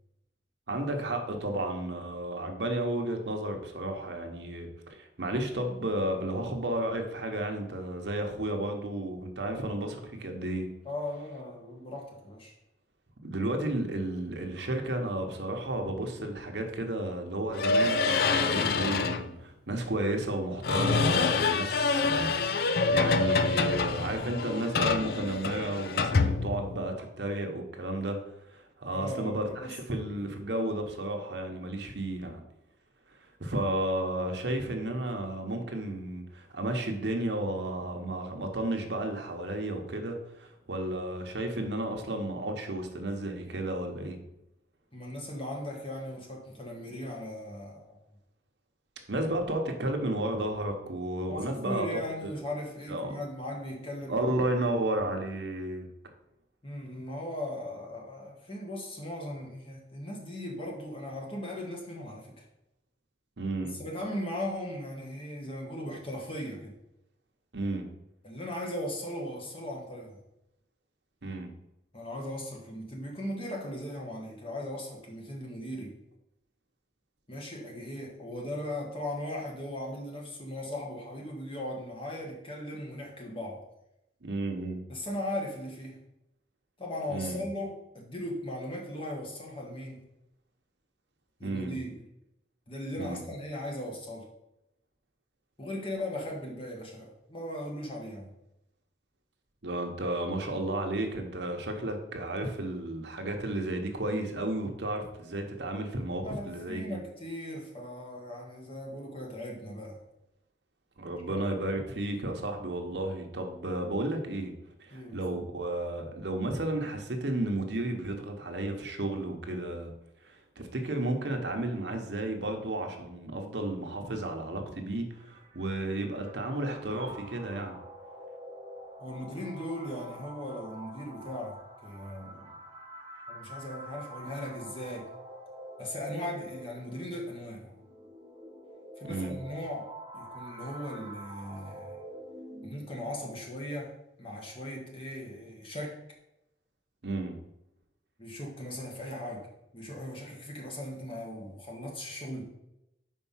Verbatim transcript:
عندك حق طبعا، آه، عجباني أوي وجهة نظرك بصراحة يعني. معلش، طب آه، لو هاخد بقى رأيك في حاجة، يعني انت زي اخويا برضه وانت عارف انا بثق فيك قد ايه. اه لا، براحتك يا باشا. دلوقتي ال ال الشركة انا بصراحة ببص لحاجات كده، اللي هو زمايلي في الشغل يكونوا ناس كويسة ومحترمة، ناس يعني عارف انت الناس بقى المتنمرة والناس اللي بتقعد بقى تتريق والكلام ده. آه، اصل ما اه برتاحش في ال- في الجو ده بصراحة، يعني ماليش فيه يعني. فشايف ان انا ممكن امشي الدنيا وما ما اطنش بقى اللي حواليا وكده، ولا شايف ان انا اصلا ما اقعدش وسط ناس زي كده، ولا ايه؟ هما الناس اللي عندك يعني شوية متنمرين على ناس بقى بتقعد تتكلم من ورا ظهرك و- وناس بقى عصافير يعني، مش تقعد. عارف ايه، كل واحد معاك بيتكلم الله كلام. ينور عليك. امم ما هو في، بص، معظم الناس دي برضو انا على طول بقابل ناس منهم على فكرة، بس امم. بتعامل معاهم يعني ايه، زي ما بيقولوا باحترافية كده. امم. اللي انا عايز اوصله بوصله عن طريقهم. امم. انا لو عايز اوصل كلمتين بيكون مديرك اللي زيهم عليك، لو عايز اوصل كلمتين لمديري ماشي، اجي ايه، هو ده بقى طبعا واحد هو عامل لنفسه ان هو صاحبه وحبيبه، بيجي يقعد معايا نتكلم ونحكي لبعض، امم. بس انا عارف اللي فيها. طبعا اوصل امم. له، اديله المعلومات اللي هو هيوصلها لمين، امم. للمدير. ده اللي انا اصلا ايه عايز اوصله. وغير كده بقى بخبي الباقي يا باشا، ما بقولوش عليه يعني. ده انت ما شاء الله عليك، انت شكلك عارف الحاجات اللي زي دي كويس قوي، وبتعرف ازاي تتعامل في المواقف اللي زي فينا دي. كتير، ف يعني زي ما بيقولوا كده تعبنا بقى. ربنا يبارك فيك يا صاحبي والله. طب بقول لك ايه، قول. لو لو مثلا حسيت ان مديري بيضغط عليا في الشغل وكده، تفتكر ممكن اتعامل معاه ازاي برضو عشان افضل محافظ على علاقتي بيه، ويبقى التعامل احترافي كده يعني؟ هو المديرين دول يعني، هو لو المدير بتاعك آه، انا مش عايز، مش عارف اقولها لك ازاي، بس انواع دي يعني، المديرين دول انواع. في مثلا امم. نوع يكون اللي هو اللي ممكن عصبي شويه، مع شويه ايه شك، امم. بيشك مثلا في اي حاجه، بيشك، هو شاكك فيك مثلا انت ما خلصتش الشغل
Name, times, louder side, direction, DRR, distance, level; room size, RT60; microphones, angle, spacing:
voice 1, 0.7-10.7 13.2-22.3 22.9-28.2 28.5-32.4 33.4-44.2 49.1-52.0 52.9-53.2 54.1-55.9 63.4-63.7 67.5-67.9 71.2-71.5 84.2-84.8 87.1-87.4 91.4-91.7 92.9-93.2 99.6-107.0 111.0-114.5 114.8-119.9 120.2-127.7 139.0-139.3 147.0-147.4, right 1 dB, 75° right, 4 dB, 1.0 m, -33 dB
voice 2, 10.8-12.5 28.9-29.7 44.9-48.0 51.3-54.3 56.6-62.4 63.8-66.8 68.2-70.2 71.9-76.0 77.3-83.6 84.9-86.0 86.8-90.0 91.4-91.9 92.7-94.3 95.6-98.3 106.2-110.0 111.3-111.5 114.9-115.4 129.0-132.5 133.3-135.1 135.8-137.8 139.0-142.0 142.6-146.0 148.2-149.5 149.7-152.4, left 1 dB, 30° left, 0 dB, 1.3 m, -38 dB
sound 1, 17.5-19.3 20.6-26.9, left 4 dB, 55° left, 0.4 m, -26 dB
sound 2, 125.1-143.1, right 1 dB, 25° right, 0.9 m, -47 dB
5.2 x 4.6 x 5.6 m, 0.87 s
head